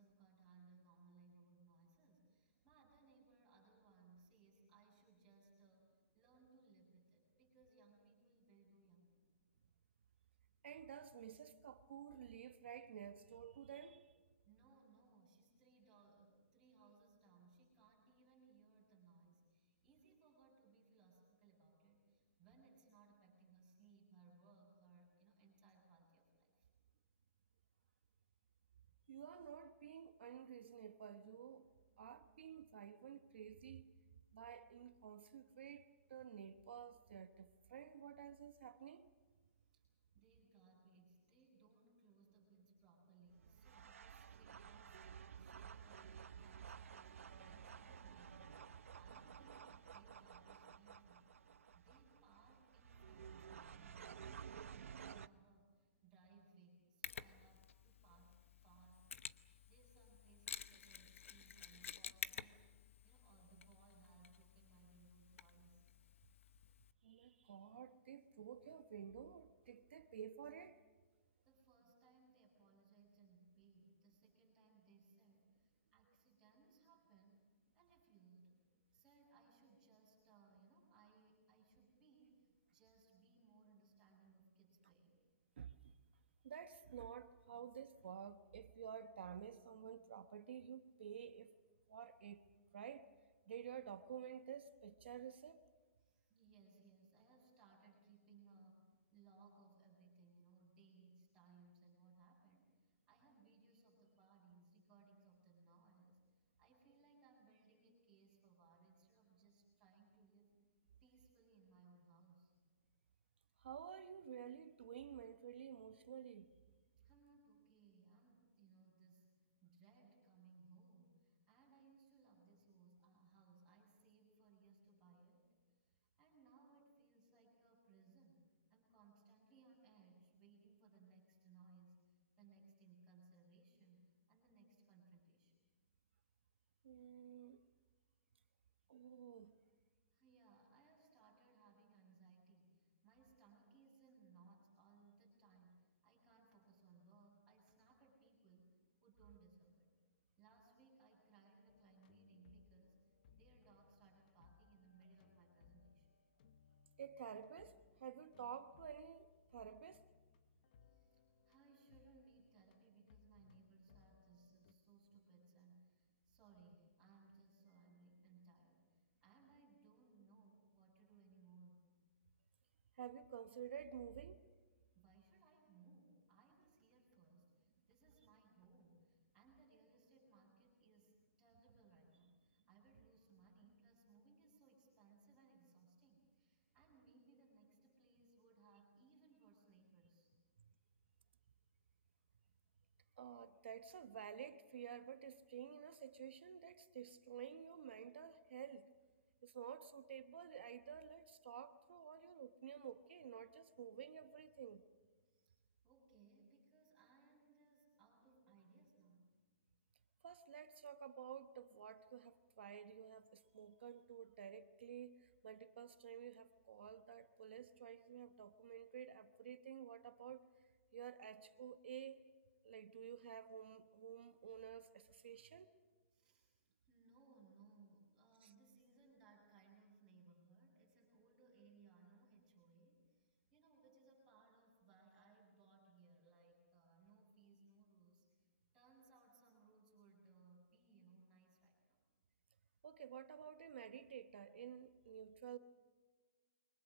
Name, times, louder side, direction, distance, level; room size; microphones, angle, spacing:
voice 1, 0.0-9.2 14.4-26.7 39.7-39.8 40.1-51.3 51.7-65.8 71.4-77.5 77.7-78.6 78.9-85.2 96.0-110.5 111.0-112.5 117.0-119.3 119.6-125.4 125.8-128.4 128.7-135.7 140.1-149.9 150.4-153.0 153.3-156.1 160.9-171.9 174.9-190.3 192.5-192.6 205.3-205.5 205.8-209.3 226.1-238.5 238.7-242.0, right 4 dB, 10° right, 7.5 m, -68 dB
voice 2, 10.6-14.1 29.1-31.7 32.0-33.9 34.3-39.1 67.0-70.8 85.6-85.9 86.4-91.5 91.9-92.5 92.7-93.1 93.5-95.6 113.6-116.6 136.8-137.6 138.9-139.6 157.0-160.0 173.0-174.4 190.6-190.7 193.2-198.9 199.4-204.8 210.2-220.5 220.9-222.2 222.6-225.7 228.4-228.5 242.8-245.6, right 8 dB, 55° right, 1.1 m, -52 dB
sound 1, 43.3-55.3, right 7 dB, 80° right, 0.8 m, -54 dB
Mechanisms, 57.0-66.9, left 7 dB, 70° left, 0.9 m, -53 dB
sound 2, 151.7-164.7, left 7 dB, 40° left, 0.9 m, -70 dB
28.0 x 24.5 x 6.5 m
hypercardioid pair, 180°, 7 cm